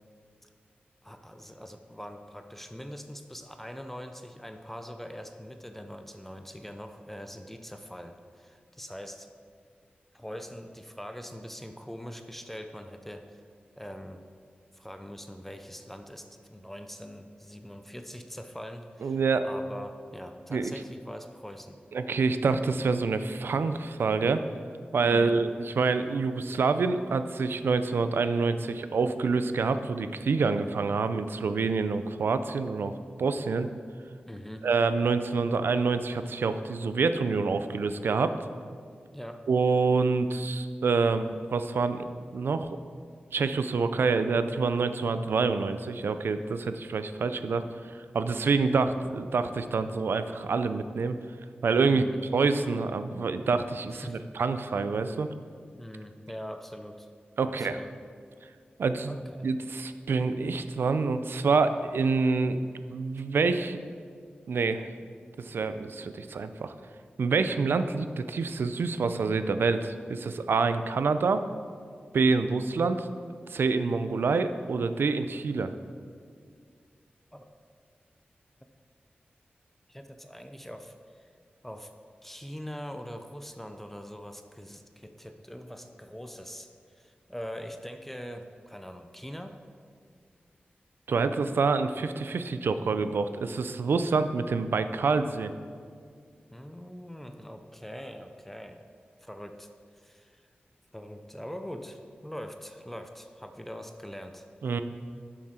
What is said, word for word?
Also also waren praktisch mindestens bis einundneunzig, ein paar sogar erst Mitte der neunzehnhundertneunziger noch, äh, sind die zerfallen. Das heißt, Preußen, die Frage ist ein bisschen komisch gestellt. Man hätte ähm, fragen müssen, welches Land ist neunzehnhundertsiebenundvierzig zerfallen. Ja. Aber ja, tatsächlich war es Preußen. Okay, ich dachte, das wäre so eine Fangfrage, weil ich meine, Jugoslawien hat sich neunzehnhunderteinundneunzig aufgelöst gehabt, wo die Kriege angefangen haben mit Slowenien und Kroatien und auch Bosnien. Mhm. Ähm, neunzehnhunderteinundneunzig hat sich auch die Sowjetunion aufgelöst gehabt. Ja. Und äh, was war noch? Tschechoslowakei, der die waren neunzehnhundertdreiundneunzig. Ja, okay, das hätte ich vielleicht falsch gedacht. Aber deswegen dachte, dachte ich dann so einfach alle mitnehmen. Weil irgendwie Preußen, dachte ich, ist eine Punkfrage, weißt du? Ja, absolut. Okay. Also, jetzt bin ich dran. Und zwar in welch. Nee, das wäre das für dich zu einfach. In welchem Land liegt der tiefste Süßwassersee der Welt? Ist es A in Kanada, B in Russland, C in Mongolei oder D in Chile? Ich hätte jetzt eigentlich auf, auf China oder Russland oder sowas getippt. Irgendwas Großes. Äh, ich denke, keine Ahnung, China? Du hättest da einen fünfzig fünfzig Joker gebraucht. Es ist Russland mit dem Baikalsee. Okay, okay. Verrückt. Verrückt. Aber gut. Läuft, läuft. Hab wieder was gelernt. Mhm.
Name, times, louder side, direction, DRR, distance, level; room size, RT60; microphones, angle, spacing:
voice 1, 1.0-9.3 10.1-13.4 13.8-14.2 14.7-19.2 19.4-21.8 25.0-25.4 34.3-34.7 39.1-39.5 51.9-52.2 53.9-54.2 55.7-57.1 57.6-58.0 59.0-59.5 77.3-77.5 79.9-81.2 81.6-81.9 82.2-89.6 96.5-98.8 99.2-99.7 100.0-100.5 100.9-104.4, equal, 5° left, 6 dB, 0.6 m, -42 dB
voice 2, 19.0-19.5 20.5-20.7 21.9-24.4 24.9-32.9 33.2-33.7 34.6-38.4 39.5-42.8 43.3-47.6 48.1-51.2 51.6-52.0 52.3-55.3 57.4-57.8 58.8-59.2 59.4-62.6 62.9-63.8 64.5-64.9 65.4-66.7 67.2-71.4 72.1-73.1 73.5-75.7 91.1-95.5 104.6-104.8, right 4 dB, 90° right, 10 dB, 0.5 m, -27 dB
11.5 x 7.3 x 4.3 m, 2.1 s
wide cardioid pair, 120°, 4 cm